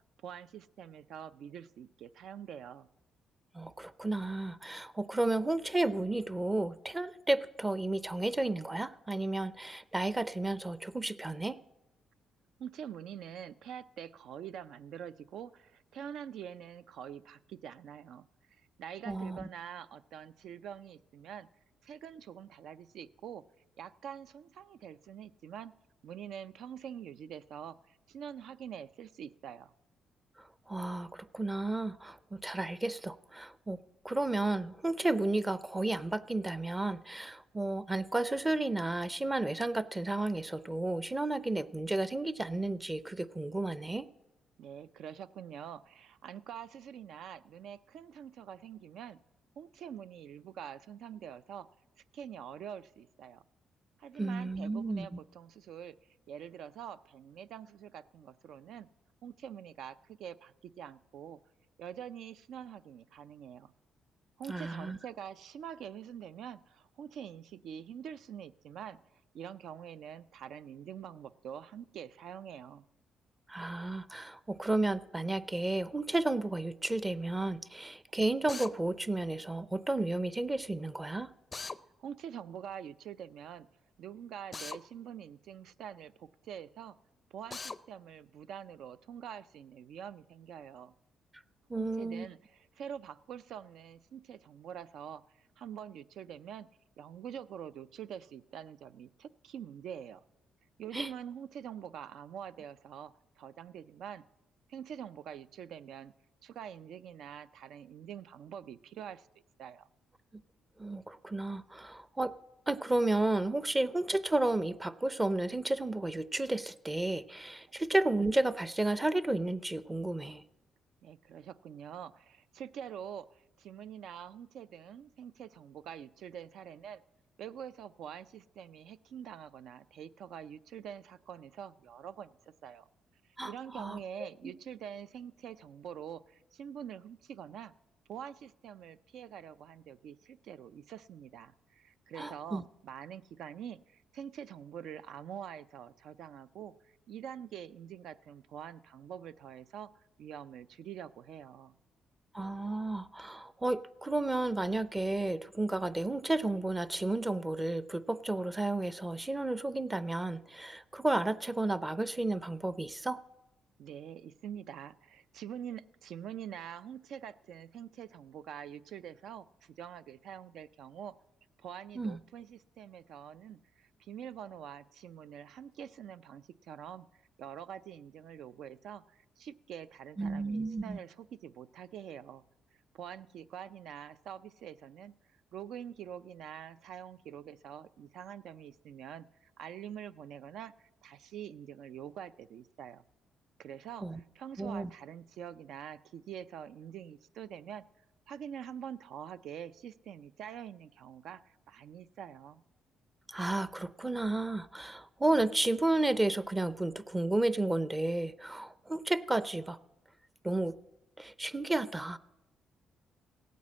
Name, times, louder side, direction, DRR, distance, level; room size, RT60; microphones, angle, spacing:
voice 1, 0.2-2.9 12.6-18.3 18.8-21.5 21.8-23.4 23.8-25.7 26.0-29.7 44.6-49.2 49.6-51.7 52.1-53.4 54.0-56.0 56.3-58.9 59.2-61.4 61.8-63.7 64.4-69.0 69.3-72.8 82.0-83.7 84.0-87.0 87.3-90.9 91.8-96.7 97.0-100.2 100.8-104.3 104.7-106.1 106.4-109.3 109.6-109.9 121.0-127.0 127.4-132.4 132.6-132.9 133.4-137.7 138.1-149.9 150.2-151.7 163.8-171.1 171.6-182.4 182.9-185.1 185.5-190.7 191.0-193.0 193.6-197.8 198.3-202.6, right 9 dB, 75° right, 14 dB, 0.5 m, -45 dB
voice 2, 3.5-11.6 19.1-19.5 30.4-33.8 34.0-44.1 54.2-55.2 64.5-65.0 73.5-81.3 91.7-92.3 100.9-101.1 110.3-110.4 110.8-112.3 112.7-120.4 133.4-134.5 142.2-142.6 152.3-163.2 172.0-172.2 180.2-181.0 194.0-194.2 194.6-194.9 203.3-209.8 210.4-210.7 211.2-212.2, right 2 dB, 15° right, 15 dB, 0.6 m, -32 dB
Drill, 78.5-78.7 81.5-81.8 84.5-84.8 87.5-87.8, left 4 dB, 30° left, 0.4 m, -40 dB
16.0 x 9.4 x 7.4 m, 0.93 s
cardioid pair, 90°, 0 cm